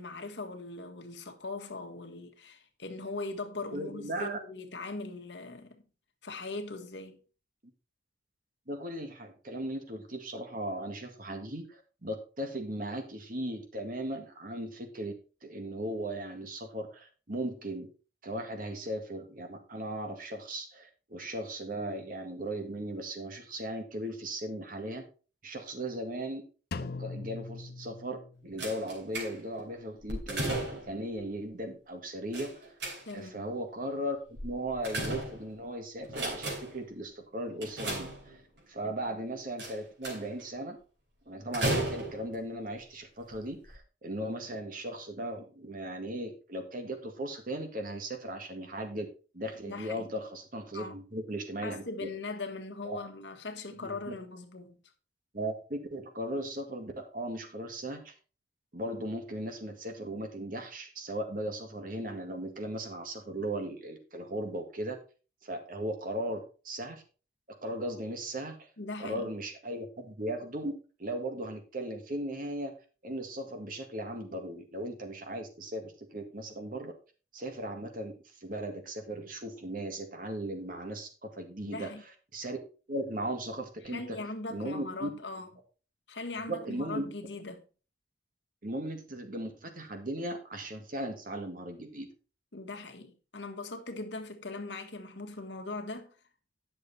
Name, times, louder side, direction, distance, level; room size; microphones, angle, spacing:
voice 1, 0.0-5.8 6.2-7.2 33.0-33.4 38.8-38.9 49.7-50.1 50.7-51.0 51.6-54.8 68.8-69.3 81.6-82.0 83.9-85.5 86.1-87.6 92.5-96.1, left 3 dB, 70° left, 1.5 m, -40 dB
voice 2, 3.7-4.4 8.7-15.1 15.4-17.9 18.2-25.0 25.4-26.4 27.0-32.5 33.1-38.4 38.7-40.8 41.3-49.1 49.3-52.1 52.8-53.0 53.8-54.2 55.3-58.1 58.7-65.0 65.4-67.0 67.5-68.7 69.0-72.7 73.0-76.9 77.3-81.9 82.3-82.6 82.9-84.2 84.5-85.1 86.5-87.1 88.6-92.1, right 1 dB, 50° right, 1.9 m, -37 dB
Drum, 26.7-28.6, left 3 dB, 55° left, 0.6 m, -40 dB
sound 1, 28.6-29.6 30.1-31.0 32.3-33.4 34.4-35.7 36.0-36.9 37.6-38.6 39.6-40.4 41.5-42.4 43.2-43.3 43.7-43.8, right 1 dB, 70° right, 3.9 m, -35 dB
10.5 x 6.6 x 4.2 m
head